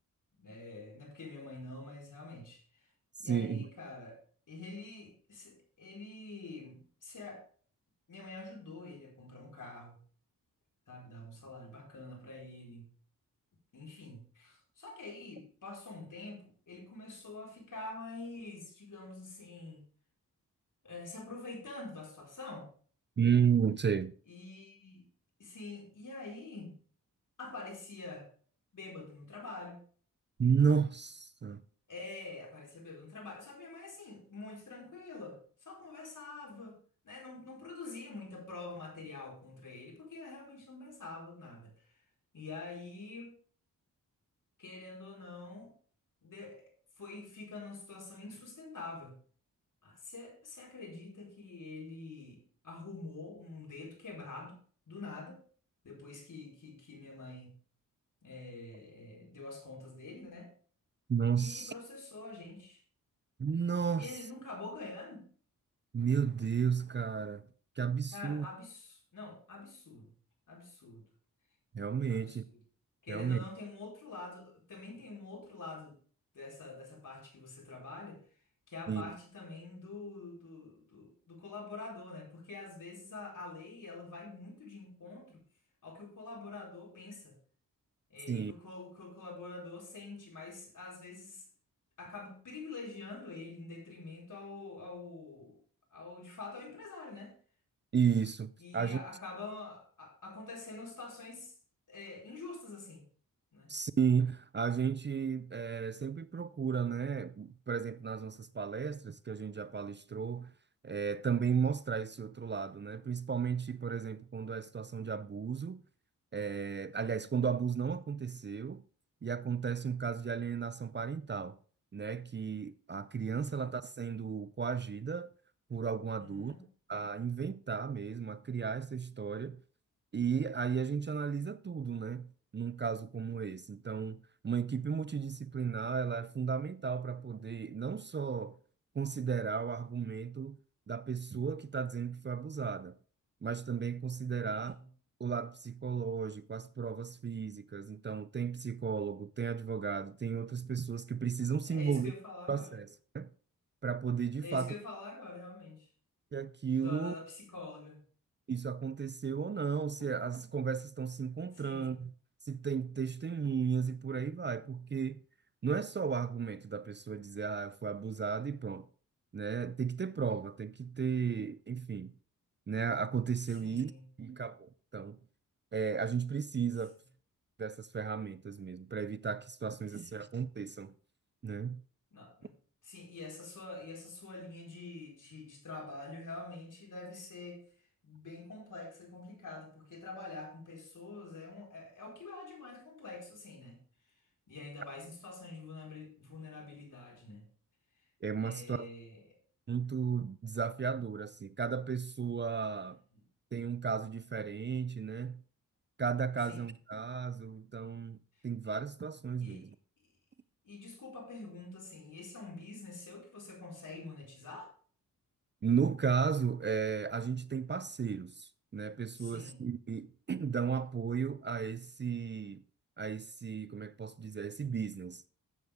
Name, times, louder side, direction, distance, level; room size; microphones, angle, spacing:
voice 1, 0.4-2.6 3.2-4.2 4.5-7.4 8.1-10.0 10.9-12.9 13.7-19.8 20.8-22.7 24.3-25.1 25.4-26.8 27.4-28.3 28.7-29.8 31.9-36.8 37.0-41.7 42.3-43.3 44.6-45.7 46.2-49.2 49.8-54.6 54.9-55.4 55.8-57.6 58.2-60.5 61.4-62.8 64.0-65.3 68.1-70.1 70.5-71.0 72.1-72.4 73.0-76.0 76.3-78.2 78.7-85.4 85.8-87.4 88.1-91.4 92.0-95.6 95.9-97.3 98.6-101.5 101.9-103.0 103.5-103.7 123.3-123.6 126.2-126.6 144.4-144.9 151.7-152.8 154.4-155.9 156.8-158.0 161.5-162.0 173.6-174.0 180.1-180.3 182.1-182.5 182.8-187.6 188.0-193.8 194.5-197.4 198.4-199.4 206.5-206.6 209.4-209.6 210.6-214.7 219.1-219.6, left 3 dB, 60° left, 4.5 m, -46 dB
voice 2, 3.2-3.7 23.2-24.1 30.4-31.6 61.1-61.7 63.4-64.1 65.9-67.5 67.8-68.5 71.7-72.4 73.1-73.4 78.9-79.2 88.3-88.5 97.9-99.0 103.7-110.5 110.8-115.8 116.3-118.8 119.2-121.6 121.9-125.3 125.7-126.5 126.9-129.6 130.1-138.6 138.9-140.6 140.9-143.0 143.4-144.8 145.2-152.1 152.5-152.9 153.1-153.3 153.8-154.7 156.3-157.1 158.5-162.1 162.5-165.2 165.6-168.9 169.3-172.1 172.7-173.9 174.2-175.2 175.7-176.9 177.6-180.9 181.4-181.8 198.2-198.9 199.7-203.0 203.5-205.4 206.0-208.2 208.4-209.7 215.6-222.6 223.0-225.2, right 6 dB, 35° right, 0.5 m, -34 dB
12.0 x 7.9 x 3.5 m
cardioid pair, 75°, 34 cm